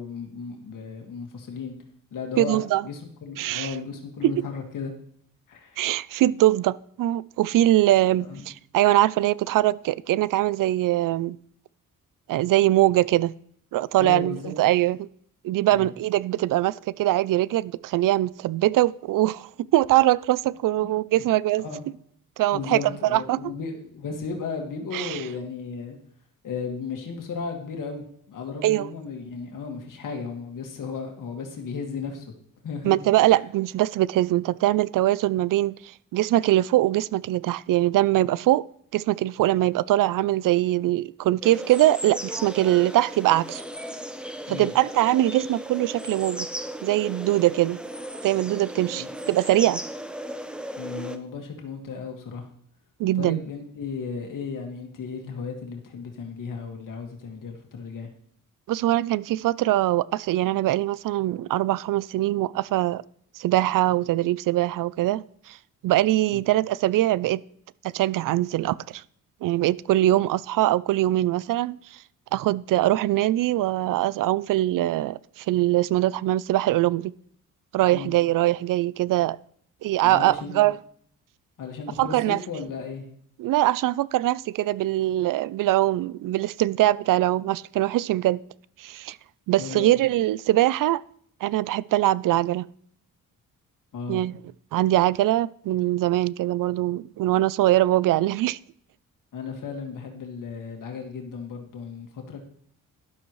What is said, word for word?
منفصلين. لا ده في هو ضفدع، جسمه كله، اه الجسم كله بيتحرك كده. في الضفدع، وفي ال ايوه انا عارفه اللي هي بتتحرك ك- كأنك عامل زي زي موجه كده طالع ايوه نازل. بالظبط. ايوه، دي بقى من اه ايدك بتبقى ماسكه كده عادي، رجلك بتخليها متثبته و... وتحرك راسك وجسمك بس. اه تبقى مضحكه بالظبط. الصراحه. وبي... بس بيبقى بيبقوا يعني آه، ماشيين بسرعة كبيرة قوي، على الرغم ان ايوه، هم يعني اه مفيش حاجة، هم بس هو هو بس بيهز نفسه. ما انت بقى لا مش بس بتهز، انت بتعمل توازن ما بين جسمك اللي فوق وجسمك اللي تحت، يعني ده لما يبقى فوق جسمك اللي فوق لما يبقى طالع عامل زي الكونكيف كده، لا جسمك اللي تحت يبقى عكسه، مم. فتبقى انت عامل جسمك كله شكل موجة زي الدودة كده، زي ما الدودة بتمشي تبقى سريعة مم، هو الموضوع شكله ممتع قوي بصراحة. جدا. طيب انت ايه يعني، انت ايه الهوايات اللي بتحبي تعمليها او اللي عاوزة تعمليها الفترة اللي جاية؟ بص هو انا كان في فترة وقفت، يعني انا بقالي مثلا اربع خمس سنين موقفة سباحة وتدريب سباحة وكده، بقالي مم. ثلاث اسابيع بقيت اتشجع انزل اكتر، يعني بقيت كل يوم اصحى او كل يومين مثلا اخد اروح النادي واعوم في ال في ال اسمه ده حمام السباحة الاولمبي، رايح مم. جاي رايح جاي كده. ي- أ- ده أ- علشان أفكر علشان دخول افكر الصيف نفسي، ولا ايه؟ لا عشان افكر نفسي كده بال... بالعوم بالاستمتاع بتاع العوم عشان كان وحش بجد. بس طيب غير السباحة انا بحب العب بالعجلة، اه يعني عندي عجلة من زمان كده برضو، من وانا صغيرة بابا بيعلمني. انا فعلا بحب ال- العجل جدا برضو من فترة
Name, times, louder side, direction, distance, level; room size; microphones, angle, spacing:
voice 1, 0.0-1.7 2.1-4.9 5.5-5.9 8.2-8.4 14.0-14.6 15.7-15.9 20.8-20.9 21.6-21.9 22.5-26.0 26.4-32.3 32.6-33.0 33.3-33.4 44.5-44.7 48.9-49.1 50.8-52.5 53.2-58.1 66.3-66.4 77.9-78.1 80.0-80.7 81.6-83.1 89.6-90.0 93.9-94.2 99.3-102.4, left 5 dB, 65° left, 2.0 m, -35 dB
voice 2, 2.4-2.8 3.4-3.7 4.2-4.4 5.8-11.4 12.3-13.3 13.7-15.1 15.4-21.6 22.4-22.8 23.1-23.4 24.9-25.2 28.6-28.9 32.8-35.7 36.1-38.6 38.9-43.6 44.5-46.5 46.8-47.8 48.2-49.8 53.0-53.4 58.7-63.0 63.4-65.6 65.8-67.4 67.9-69.0 69.4-71.8 72.3-77.1 77.7-79.4 79.8-80.8 82.0-82.4 83.4-88.4 88.8-89.2 89.5-91.0 91.4-92.7 94.1-94.3 94.7-98.6, right 15 dB, 70° right, 0.5 m, -22 dB
sound 1, 41.4-51.2, equal, 5° right, 0.8 m, -36 dB
12.5 x 11.5 x 3.2 m
cardioid pair, 95°, 33 cm